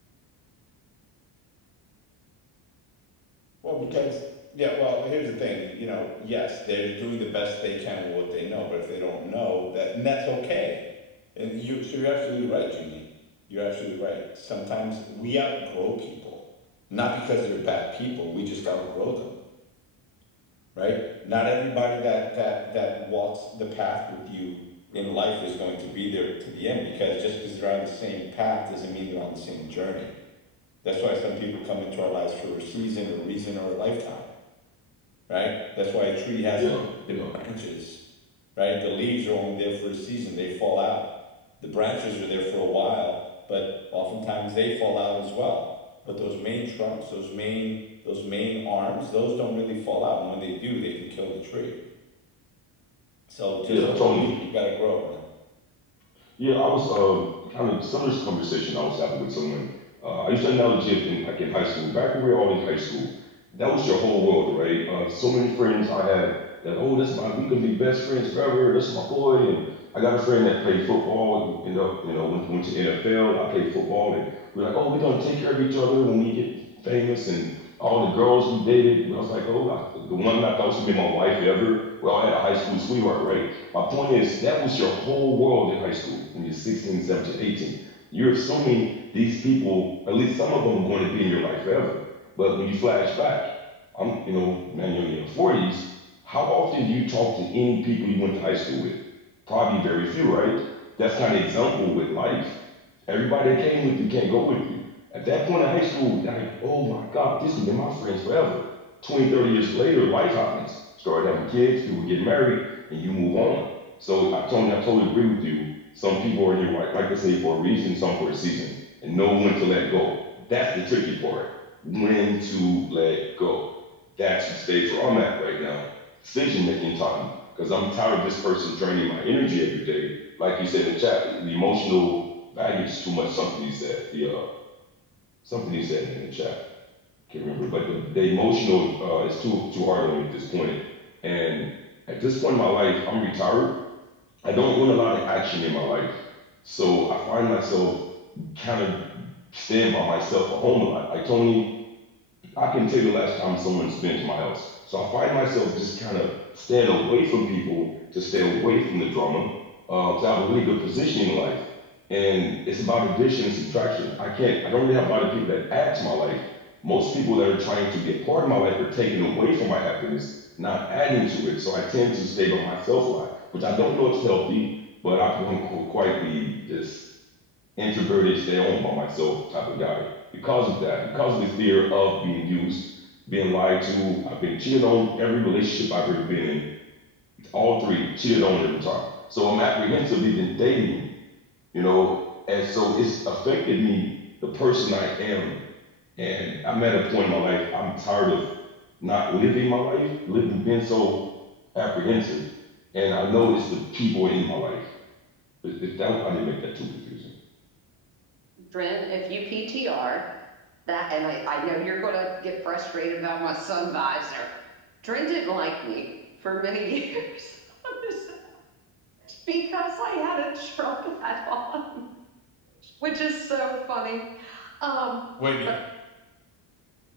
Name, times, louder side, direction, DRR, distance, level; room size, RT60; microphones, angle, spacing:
voice 1, 3.6-4.2 4.5-10.8 11.4-13.0 13.5-16.3 16.9-19.3 20.8-21.0 21.2-24.6 24.9-30.1 30.8-34.3 35.3-35.5 35.8-36.8 37.1-38.0 38.6-41.0 41.6-43.1 43.5-43.6 43.9-45.6 46.0-47.7 48.0-51.7 53.3-55.2 225.4-225.7, left 3 dB, 85° left, -1 dB, 1.4 m, -27 dB
voice 2, 53.7-54.2 56.4-59.6 60.0-63.1 63.5-66.4 66.6-69.6 69.9-76.5 76.8-77.5 77.8-87.7 88.1-88.9 89.1-92.0 92.4-93.4 93.9-95.8 96.2-99.0 99.5-100.6 101.0-102.5 103.1-104.8 105.1-108.6 109.0-110.8 111.0-112.6 112.9-113.7 114.0-115.6 115.9-118.7 119.0-120.1 120.5-121.5 121.8-123.6 124.2-125.9 126.2-127.3 127.6-130.1 130.4-132.2 132.5-134.5 135.4-136.6 137.3-140.8 141.2-141.7 142.1-143.7 144.4-146.2 146.6-148.0 148.4-151.6 152.6-159.5 159.9-161.6 162.1-166.4 166.8-170.3 170.6-173.3 173.5-174.7 175.0-177.0 177.8-180.0 180.4-182.8 183.3-186.6 187.5-191.0 191.7-192.2 192.5-194.1 194.4-195.6 196.2-198.4 199.0-201.2 201.7-202.4 202.9-204.9 205.6-207.2, left 2 dB, 10° left, -8 dB, 0.4 m, -23 dB
voice 3, 208.7-210.2 210.9-214.5 215.0-216.0 216.4-217.6 217.8-218.4 219.2-222.0 222.8-225.2 225.7-225.8, right 4 dB, 50° right, 0 dB, 0.8 m, -28 dB
6.6 x 2.8 x 2.8 m, 1.0 s
cardioid pair, 180°, 48 cm